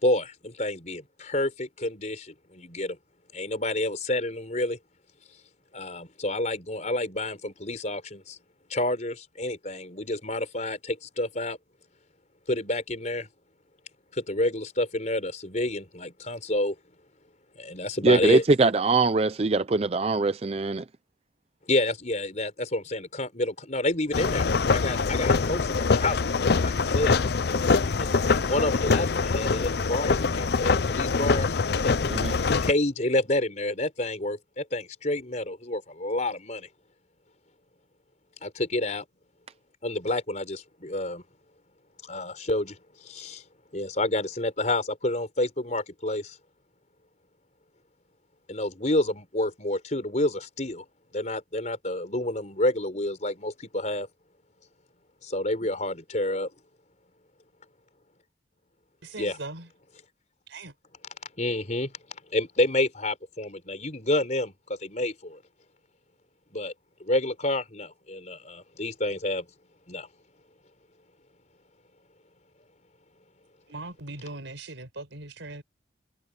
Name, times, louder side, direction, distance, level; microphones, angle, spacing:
voice 1, 0.0-3.0 3.3-4.8 5.7-8.4 8.7-11.6 12.5-13.3 14.1-16.7 17.6-18.4 21.7-27.2 28.0-31.5 31.8-31.9 32.3-36.7 38.4-39.0 39.8-41.2 42.0-43.4 43.7-46.4 48.5-50.8 51.1-54.1 55.2-56.5 59.2-59.4 61.4-61.9 62.3-65.4 66.5-66.7 67.0-69.5 69.9-70.1, left 1 dB, 40° left, 4.5 m, -29 dB
voice 2, 18.0-20.8 32.1-32.4, right 3 dB, 35° right, 0.5 m, -22 dB
sound 1, 24.1-32.7, left 4 dB, 60° left, 0.6 m, -24 dB
voice 3, 59.0-59.7 60.5-60.7 73.7-75.6, right 2 dB, 90° right, 4.7 m, -39 dB
head